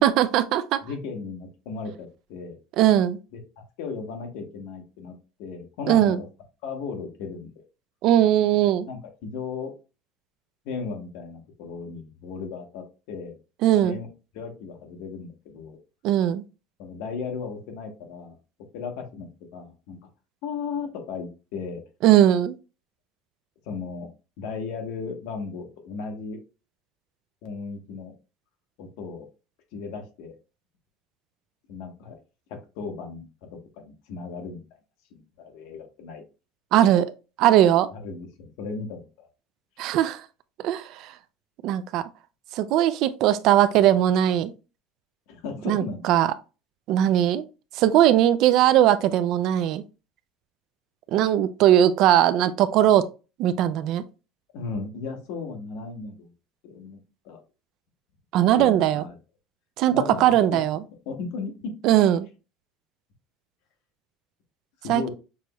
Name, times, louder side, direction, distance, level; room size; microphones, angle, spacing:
voice 1, 0.0-0.8 2.8-3.2 5.9-6.2 8.0-8.9 13.6-14.0 16.0-16.4 22.0-22.5 36.7-37.1 37.4-37.9 39.8-40.2 40.6-41.1 41.6-42.0 42.5-44.5 45.6-46.3 46.9-47.4 47.7-49.8 51.1-53.0 53.4-54.0 58.3-59.0 59.8-60.8 61.8-62.3 64.9-65.0, right 11 dB, 45° right, 0.3 m, -19 dB
voice 2, 0.8-2.5 3.8-5.1 5.4-6.2 6.6-7.6 8.9-9.7 10.6-13.4 13.8-14.1 14.3-15.8 16.8-18.3 18.7-20.0 20.4-21.8 23.7-24.1 24.4-26.4 27.4-28.1 28.8-29.3 29.7-30.3 31.7-32.2 32.5-33.5 33.7-34.6 35.1-36.2 37.9-39.3 45.3-46.1 54.5-56.3 56.6-57.0 57.2-57.4 58.6-59.1 59.9-60.2 61.1-61.7 64.8-65.1, left 5 dB, 60° left, 1.2 m, -35 dB
6.1 x 2.9 x 2.2 m
cardioid pair, 175°, 0 cm